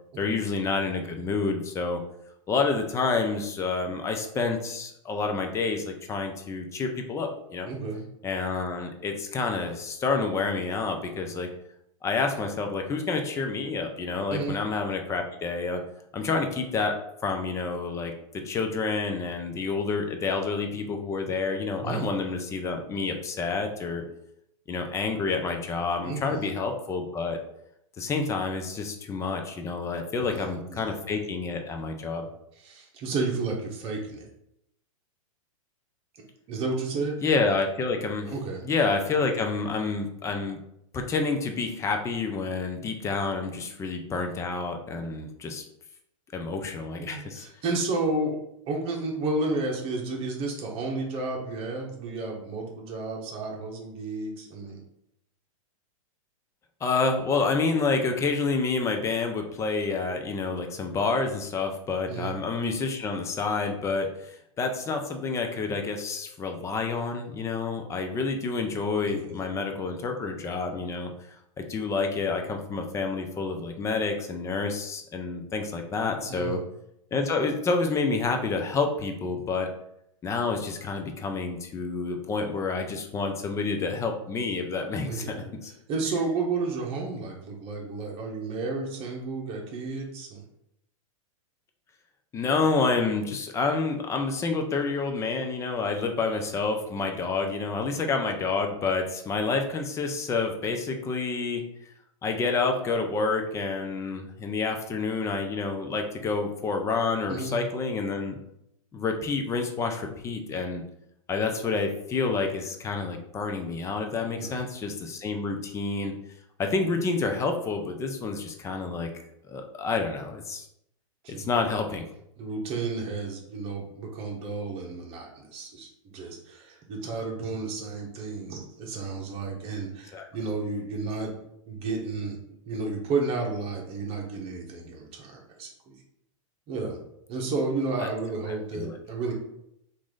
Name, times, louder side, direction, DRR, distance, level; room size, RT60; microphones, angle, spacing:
voice 1, 0.2-2.0 2.5-7.7 8.2-11.5 12.0-15.8 16.1-17.0 17.2-24.0 24.7-27.4 28.0-32.2 37.2-38.3 38.6-40.6 40.9-45.6 46.3-47.5 56.8-71.1 71.6-76.6 77.1-79.7 80.2-85.3 85.6-85.7 92.3-101.6 102.2-108.3 108.9-110.8 111.3-116.1 116.6-119.1 119.5-120.7 121.4-122.1 130.1-130.3 138.0-138.1 138.5-138.9, left 4 dB, 15° left, 4 dB, 0.4 m, -28 dB
voice 2, 7.7-8.0 14.3-14.6 21.8-22.0 26.0-26.5 30.2-31.0 32.6-34.3 36.5-37.2 38.3-38.6 43.6-43.7 47.0-48.4 48.7-54.8 62.1-62.3 69.1-69.4 76.3-76.5 85.0-85.5 85.9-90.4 107.3-107.6 114.4-114.6 121.2-121.4 122.4-131.4 131.7-136.0 136.7-137.0 137.3-139.3, right 3 dB, 35° right, -1 dB, 1.0 m, -32 dB
3.0 x 2.6 x 3.7 m, 0.77 s
hypercardioid pair, 125°, 18 cm